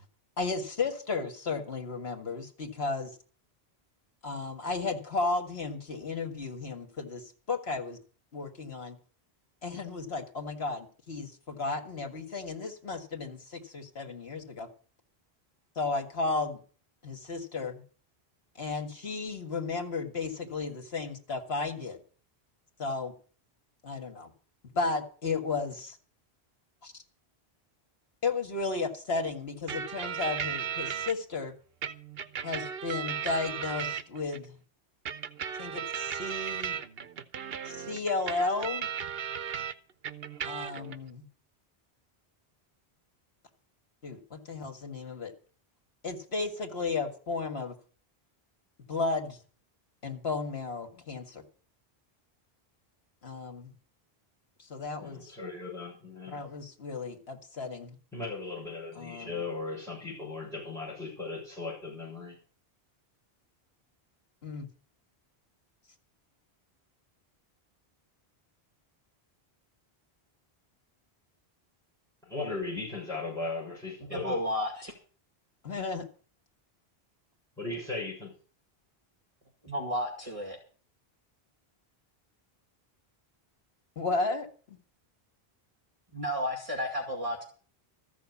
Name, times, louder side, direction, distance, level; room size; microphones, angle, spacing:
voice 1, 0.4-3.1 4.2-8.0 8.3-9.0 9.6-14.7 15.8-16.6 17.0-17.8 18.6-22.0 22.8-23.1 23.8-24.3 24.7-26.0 26.8-26.9 28.2-31.5 32.4-34.5 35.6-36.8 37.6-38.9 40.4-41.3 44.0-45.3 46.0-47.8 48.9-49.4 50.0-51.4 53.2-53.7 54.6-55.3 56.3-58.0 58.9-59.4 64.4-64.7 75.6-76.1 84.0-84.8, left 3 dB, 80° left, 2.1 m, -34 dB
sound 1, 29.7-31.1 31.8-34.4 35.0-39.7 40.0-41.0, right 8 dB, 70° right, 1.0 m, -36 dB
voice 2, 55.0-56.4 58.1-62.4 72.2-74.4 77.6-78.3, left 3 dB, 5° left, 6.4 m, -37 dB
voice 3, 74.0-74.9 79.6-80.6 86.1-87.4, equal, 35° right, 2.3 m, -32 dB
14.0 x 6.5 x 8.4 m
omnidirectional pair, 1.1 m